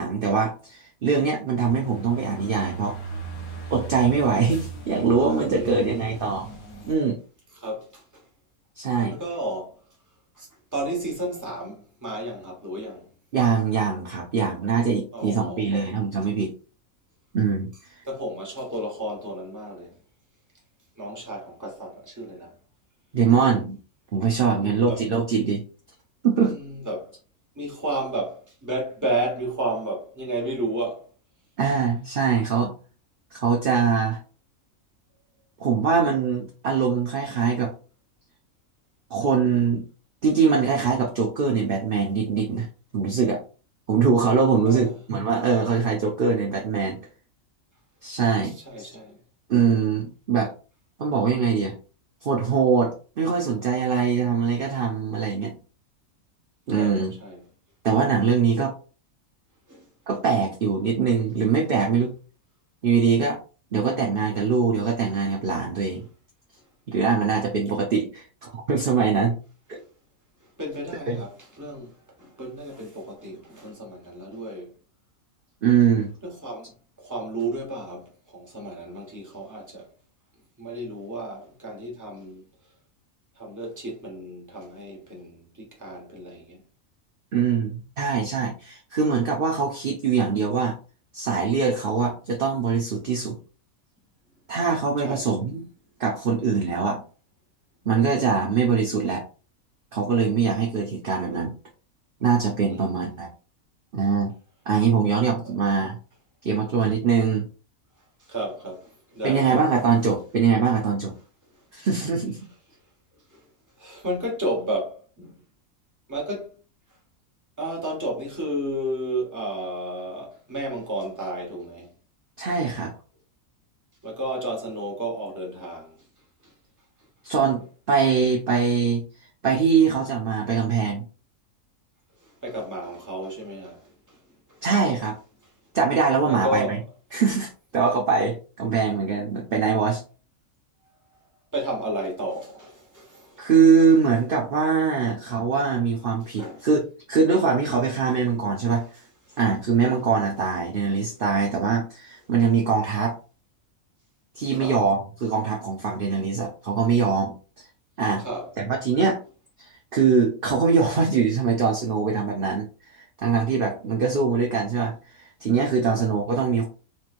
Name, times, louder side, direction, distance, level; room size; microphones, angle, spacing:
voice 1, 0.0-3.0 3.7-6.5 6.9-7.2 8.8-9.2 13.3-16.5 17.3-17.7 23.1-23.8 24.1-25.6 26.2-26.6 31.6-32.7 33.3-34.2 35.6-37.7 39.1-39.8 40.2-42.7 42.9-43.4 43.9-47.0 48.0-48.9 49.5-50.5 51.0-51.7 52.2-55.5 56.7-57.1 57.8-58.7 60.1-62.1 62.8-63.4 63.7-66.0 66.9-69.4 71.1-71.2 75.6-76.1 87.3-90.8 91.1-93.4 94.5-95.7 96.0-97.0 97.9-99.2 99.9-101.5 102.2-103.3 103.9-104.3 104.7-106.0 106.4-107.5 109.2-111.1 111.7-112.4 122.4-122.9 127.2-129.0 129.4-131.0 134.6-135.2 135.7-136.8 137.1-140.0 143.4-146.8 147.1-148.8 149.4-153.1 154.3-157.7 158.0-158.2 158.6-159.2 159.6-166.6, right 5 dB, 50° right, 0.8 m, -22 dB
sound 1, 1.6-7.0, right 4 dB, 90° left, 1.5 m, -37 dB
voice 2, 5.6-6.3 7.6-8.0 9.0-9.7 10.4-13.1 15.1-15.8 18.0-19.9 21.0-22.5 24.5-25.0 26.4-27.1 27.6-31.1 44.6-44.9 48.6-49.2 56.7-57.4 59.7-59.8 70.6-71.9 72.2-74.7 76.2-76.7 77.0-79.8 80.6-82.4 83.4-85.5 85.8-86.6 95.0-95.3 102.7-103.1 105.4-105.5 108.3-109.6 113.3-113.4 113.8-115.4 116.1-116.6 117.6-121.9 124.0-126.0 126.4-126.5 127.2-127.3 132.2-134.2 134.5-134.6 136.3-136.8 141.5-143.5 146.4-146.6 149.3-149.4 154.6-154.8 158.2-158.5 165.8-166.0, right 1 dB, 15° right, 1.2 m, -32 dB
4.2 x 3.1 x 2.5 m
omnidirectional pair, 1.5 m